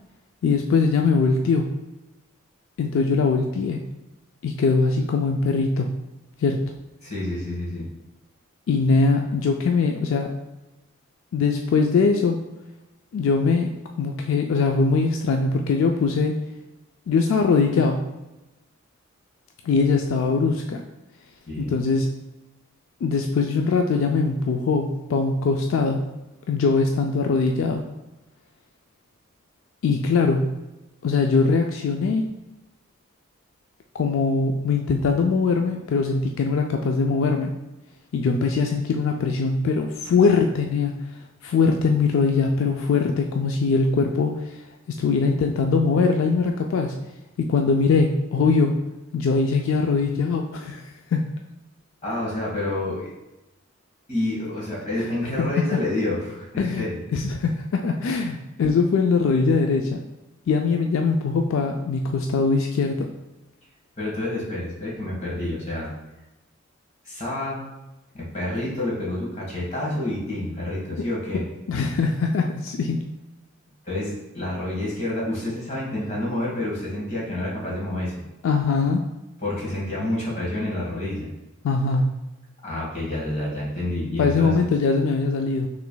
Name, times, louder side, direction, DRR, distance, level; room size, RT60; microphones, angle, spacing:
voice 1, 0.4-1.7 2.8-3.8 4.4-5.9 6.4-6.6 8.7-10.3 11.3-12.4 13.1-13.7 14.0-16.3 17.1-18.0 19.6-20.8 21.6-22.1 23.0-26.0 26.5-27.8 29.8-30.5 31.0-32.3 33.9-37.5 38.1-40.9 41.4-44.6 44.9-47.0 47.4-48.7 49.1-51.2 55.0-55.1 55.4-55.5 56.6-56.8 57.1-60.0 60.5-63.1 71.0-71.1 71.7-73.0 78.4-79.0 81.6-82.1 84.2-85.7, left 4 dB, 75° left, 3 dB, 0.3 m, -21 dB
voice 2, 7.0-7.9 21.5-21.7 52.0-53.1 54.1-57.0 64.0-66.0 67.0-67.6 68.1-71.4 73.8-78.1 79.4-81.3 82.6-84.6, left 1 dB, 35° left, -5 dB, 1.4 m, -28 dB
5.7 x 3.1 x 2.2 m, 1.0 s
head